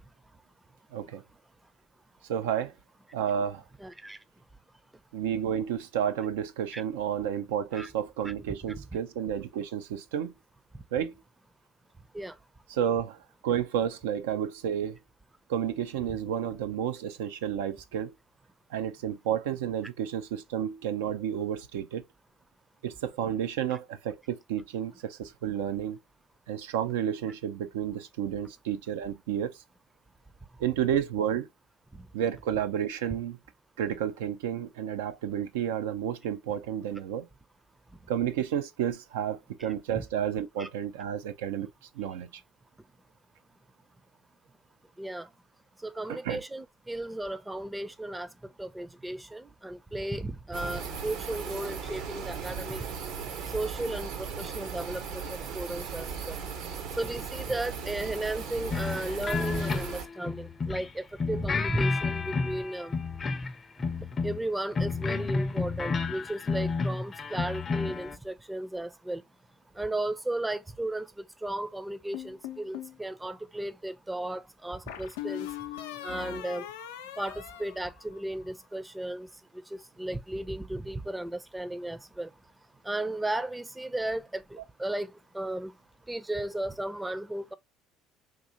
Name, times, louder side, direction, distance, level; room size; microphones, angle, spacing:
voice 1, 0.9-1.2 2.3-2.7 3.1-3.6 5.1-10.3 10.9-11.1 12.7-15.0 15.5-18.1 18.7-22.0 22.8-26.0 26.5-29.6 30.6-31.5 32.1-33.4 33.8-37.3 38.1-41.7 42.0-42.3 46.1-46.4, right 9 dB, 85° right, 0.4 m, -31 dB
voice 2, 3.8-4.2 6.7-6.8 7.7-7.9 8.2-8.3 12.1-12.3 40.0-40.1 40.6-40.7 45.0-45.3 45.8-48.3 48.6-52.8 53.5-56.4 57.0-62.9 64.2-69.2 69.8-71.1 71.4-75.5 76.0-76.6 77.2-79.3 79.7-82.3 82.9-85.7 86.1-87.5, right 1 dB, 10° right, 0.5 m, -35 dB
sound 1, 50.5-60.1, right 6 dB, 70° right, 0.8 m, -37 dB
sound 2, 58.7-60.9 61.2-63.5 63.8-68.2, left 4 dB, 35° left, 0.5 m, -31 dB
sound 3, 72.1-73.0 74.9-78.5, left 12 dB, 85° left, 0.5 m, -40 dB
3.7 x 2.7 x 2.8 m
hypercardioid pair, 75°, 0 cm